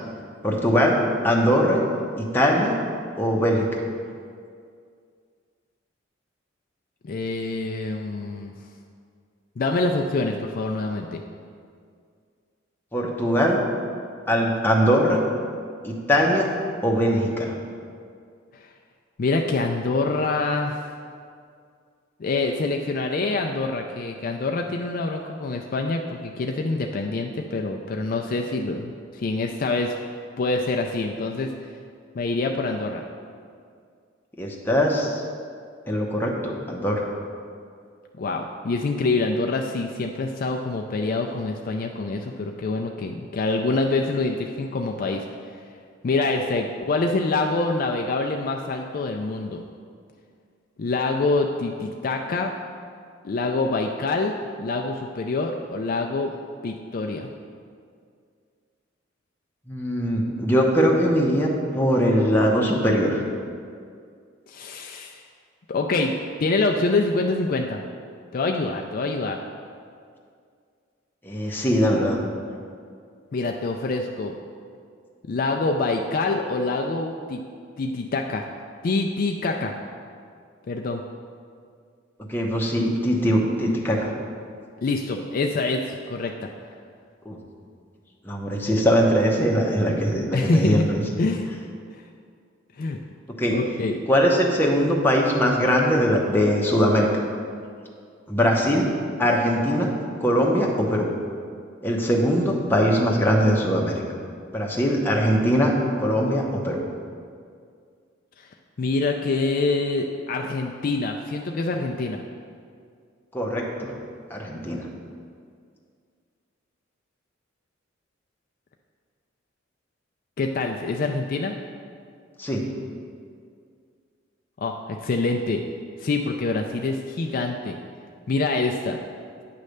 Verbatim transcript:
Portugal, Andorra, Italia o Bélgica. Eh, dame las opciones, por favor, nuevamente. Portugal, Al- Andorra, Italia o Bélgica. Mira que Andorra. Eh, seleccionaré Andorra, que, que Andorra tiene una bronca con España porque quiere ser independiente, pero, pero no sé si, lo, si en esta vez puede ser así. Entonces me iría por Andorra. Y estás en lo correcto, Andorra. Wow. Y es increíble, Andorra sí siempre ha estado como peleado con España con eso, pero qué bueno que, que algunas veces lo identifiquen como país. Mira este, ¿cuál es el lago navegable más alto del mundo? ¿Lago Titicaca, lago Baikal, lago Superior o lago Victoria? Mm, yo creo que me iría por el lado superior. Ok, tiene la opción de cincuenta cincuenta. Te voy a ayudar, te voy a ayudar. Eh, sí, la verdad. Mira, te ofrezco lago Baikal o lago Ti- Titicaca. Titicaca. Perdón. Ok, pues sí, Titi- Titicaca. Listo, esa es correcta. Uh, no, hombre, sí estaba entre esa y la, y la que, la que te di al principio. Ok, Ok. ¿cuál es el segundo país más grande de, la- de Sudamérica? ¿Brasil, Argentina, Colombia o Perú? El segundo país más grande de Sudamérica. ¿Brasil, Argentina, Colombia o Perú? Mira que Argentina, siento que es Argentina. Correcto, Argentina. ¿Qué tal? ¿Es Argentina? Sí, Oh, excelente. Sí, porque Brasil es gigante. Mira esta.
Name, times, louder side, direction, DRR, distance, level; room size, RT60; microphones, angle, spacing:
voice 1, 0.4-1.0 1.2-1.8 2.2-2.8 3.2-3.8 12.9-13.6 14.3-15.2 15.8-16.5 16.8-17.5 34.4-35.2 35.9-37.0 59.7-63.2 71.2-72.3 82.3-84.1 87.3-87.4 88.2-91.0 93.4-93.6 94.1-97.1 98.3-98.9 99.2-99.9 100.2-101.1 101.8-104.0 104.5-105.7 106.0-106.8 113.3-113.9 114.3-114.8 122.4-122.6, equal, 10° left, -2 dB, 0.8 m, -21 dB
voice 2, 7.0-8.5 9.6-11.2 19.2-20.9 22.2-30.0 30.4-31.5 32.2-33.0 38.2-45.3 46.0-49.6 50.8-52.5 53.2-56.3 56.6-57.3 64.5-65.2 65.7-66.1 66.4-67.8 68.3-69.4 73.3-74.3 75.3-77.4 77.8-78.4 78.8-79.7 80.7-81.0 84.8-86.5 90.3-90.9 91.2-91.5 92.8-93.0 93.5-94.0 108.4-108.5 108.8-112.2 120.4-121.5 124.6-125.6 126.0-127.8 128.3-129.0, left 3 dB, 45° left, 2 dB, 0.4 m, -25 dB
9.3 x 3.2 x 6.4 m, 2.2 s
head